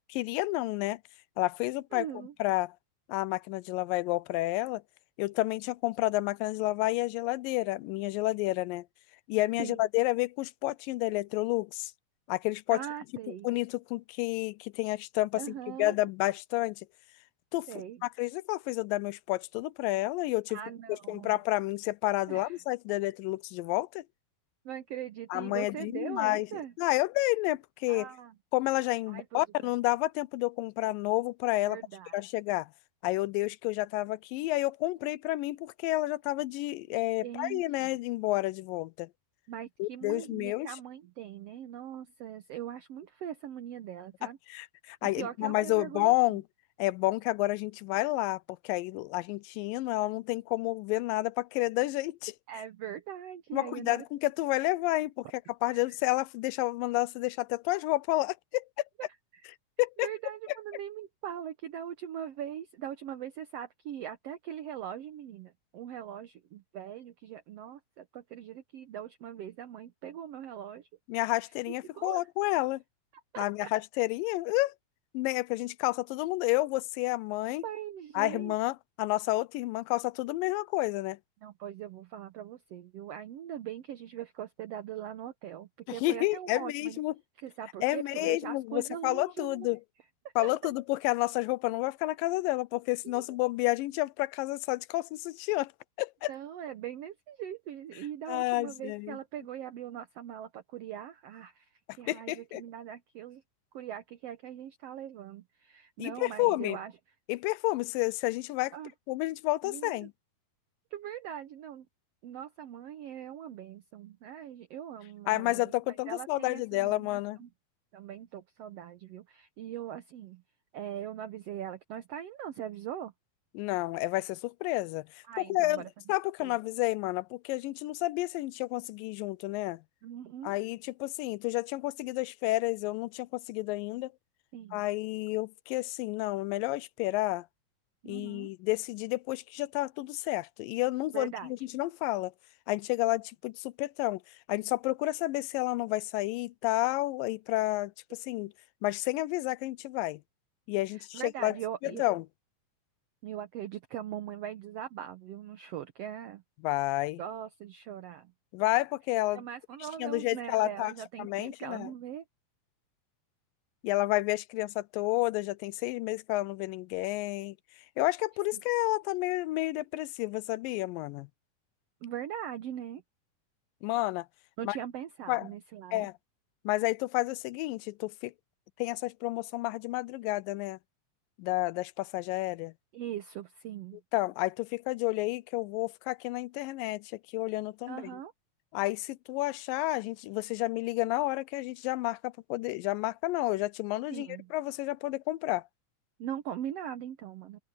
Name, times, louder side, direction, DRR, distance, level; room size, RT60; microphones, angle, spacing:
voice 1, 0.1-1.0 1.4-2.1 2.4-2.7 3.1-4.8 5.2-8.8 9.3-11.9 12.3-12.8 13.4-16.8 17.5-17.7 18.0-20.6 20.9-24.0 25.3-26.5 26.8-28.1 28.5-31.8 32.1-32.7 33.0-39.1 39.8-40.7 44.5-46.4 46.8-52.3 53.5-55.3 55.6-58.7 59.8-60.1 71.1-72.8 73.4-74.7 75.1-77.6 78.2-81.2 85.9-87.1 87.8-89.8 90.4-95.7 96.0-96.3 98.3-99.2 102.1-102.6 106.0-106.8 107.3-108.8 109.1-110.1 115.3-117.4 123.6-125.1 125.5-125.8 126.1-129.8 130.4-134.1 134.7-137.5 138.1-142.3 142.7-144.2 144.5-148.5 148.8-150.2 150.7-151.5 151.8-152.2 156.6-157.2 158.5-159.4 160.0-160.9 161.2-161.9 163.8-167.6 168.0-171.3 173.8-174.3 174.6-174.8 175.3-175.5 175.9-176.1 176.7-178.3 178.8-180.8 181.4-182.7 184.1-188.1 188.7-195.6, left 19 dB, 85° left, 2.2 m, -30 dB
voice 2, 1.9-2.3 9.6-9.8 12.7-13.5 15.3-16.0 17.7-18.0 20.5-21.4 22.3-22.6 24.6-26.7 27.9-28.3 29.1-29.7 31.6-32.2 36.9-37.9 39.5-44.4 45.0-46.4 52.5-54.0 55.7-56.0 59.0-59.1 59.3-59.4 60.0-70.9 71.7-72.2 73.3-73.7 77.6-78.6 81.4-87.0 87.4-89.7 90.4-90.7 93.0-93.3 96.3-103.4 103.7-106.9 108.7-108.9 109.6-110.1 110.9-111.9 112.2-117.5 117.9-120.4 120.7-123.1 125.3-125.9 126.4-126.5 130.0-130.5 134.5-134.8 138.0-138.5 141.1-141.5 150.9-152.0 153.2-156.4 157.2-158.3 159.3-162.2 168.5-168.6 172.0-173.0 174.6-176.1 182.9-184.0 187.9-188.3 194.1-194.5 196.2-197.6, right 10 dB, 75° right, 1.4 m, -41 dB
open air
omnidirectional pair, 4.0 m